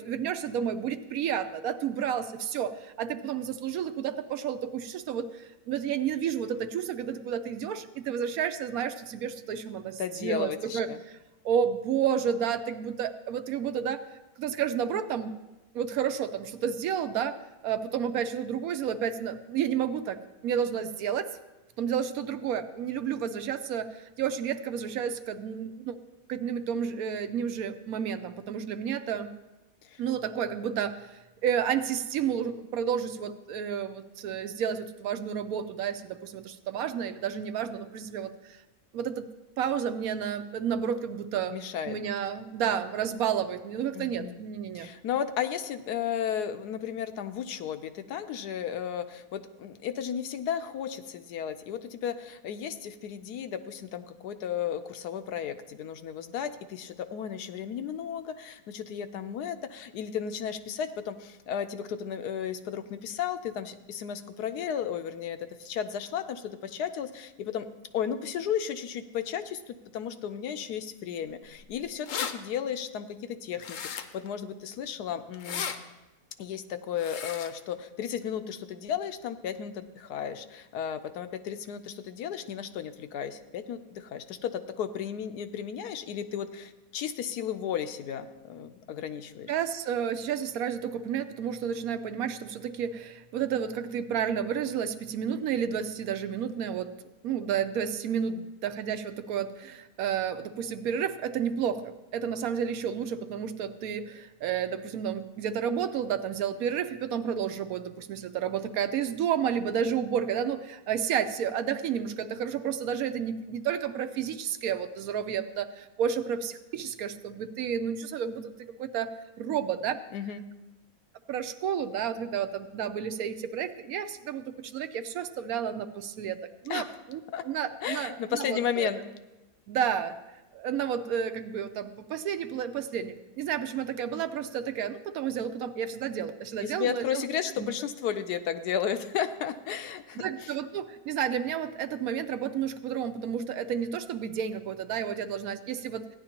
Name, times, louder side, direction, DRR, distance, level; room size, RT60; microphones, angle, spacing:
voice 1, 0.0-11.2 11.4-14.0 14.4-15.3 15.7-17.3 17.6-20.2 20.4-21.3 21.8-26.0 26.3-29.4 30.0-38.6 38.9-39.3 39.6-41.6 41.9-44.9 89.5-96.9 97.2-120.0 121.3-126.4 126.6-128.9 129.7-130.2 130.5-137.2 137.6-137.7 140.2-146.2, right 8 dB, 75° right, 10 dB, 1.0 m, -31 dB
voice 2, 10.0-11.0 29.9-30.0 41.5-42.0 43.9-44.4 44.7-67.7 67.9-75.6 76.4-89.5 120.1-120.4 126.7-126.9 127.3-127.4 127.8-129.0 136.6-140.5, left 8 dB, 85° left, 9 dB, 1.2 m, -34 dB
sound 1, 71.6-71.7 71.9-72.3 73.6-74.3 75.3-75.8 77.0-77.5, left 7 dB, 65° left, 1.0 m, -34 dB
16.0 x 10.5 x 2.9 m, 1.0 s
omnidirectional pair, 1.6 m